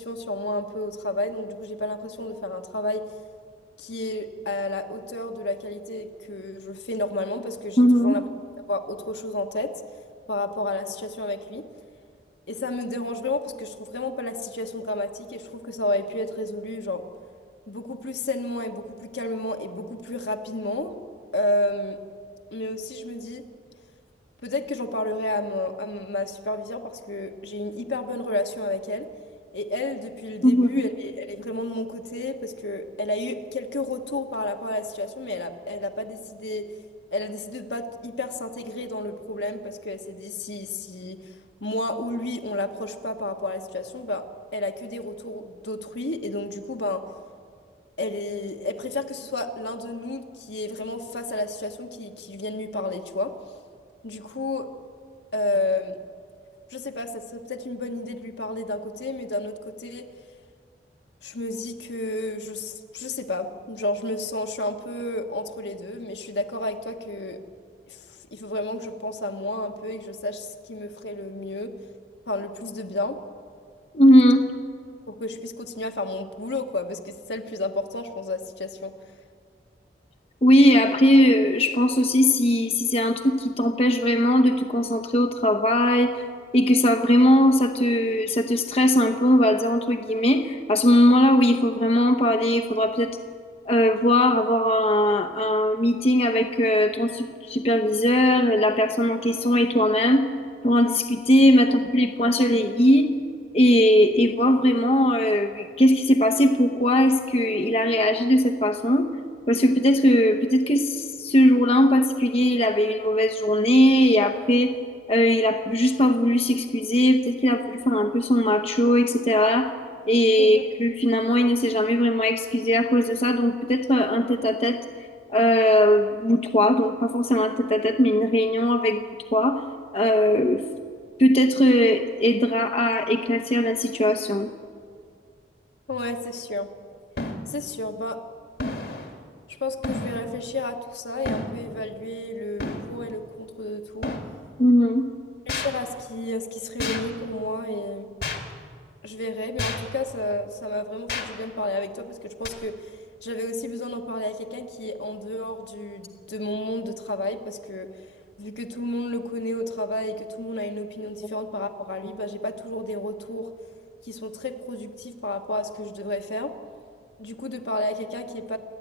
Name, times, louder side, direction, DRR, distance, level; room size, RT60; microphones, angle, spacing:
voice 1, 0.0-3.1 3.8-8.3 8.7-9.7 10.3-11.6 12.5-17.0 17.7-21.0 21.3-22.0 22.5-23.4 24.4-29.1 29.5-36.7 37.1-41.3 41.6-44.3 44.5-47.0 48.0-53.4 54.0-54.7 55.3-56.0 56.7-60.1 61.2-67.4 67.9-71.7 72.3-73.2 75.1-78.9 101.6-101.8 120.4-120.7 135.9-136.7 137.5-138.2 139.6-144.1 145.5-148.1 149.0-152.8 153.2-157.9 158.4-163.5 164.0-166.5 167.2-168.6, left 2 dB, 80° left, 5 dB, 1.4 m, -31 dB
voice 2, 7.8-8.2 30.4-30.7 73.9-74.5 80.4-86.2 86.5-93.1 93.7-100.3 100.6-103.1 103.5-109.1 109.5-114.8 115.1-119.7 120.0-124.8 125.3-129.6 129.9-130.6 131.2-134.5 144.6-145.0, left 1 dB, 35° left, 4 dB, 0.8 m, -19 dB
sound 1, 135.9-136.0 137.2-137.4 138.6-139.1 139.8-140.2 141.3-141.6 142.6-142.9 144.0-144.3 145.5-145.7 146.8-147.1 148.2-148.4 149.6-149.9 151.1-151.3 152.5-152.6, left 3 dB, 60° left, 2.0 m, -30 dB
28.5 x 11.0 x 9.0 m, 2.1 s
head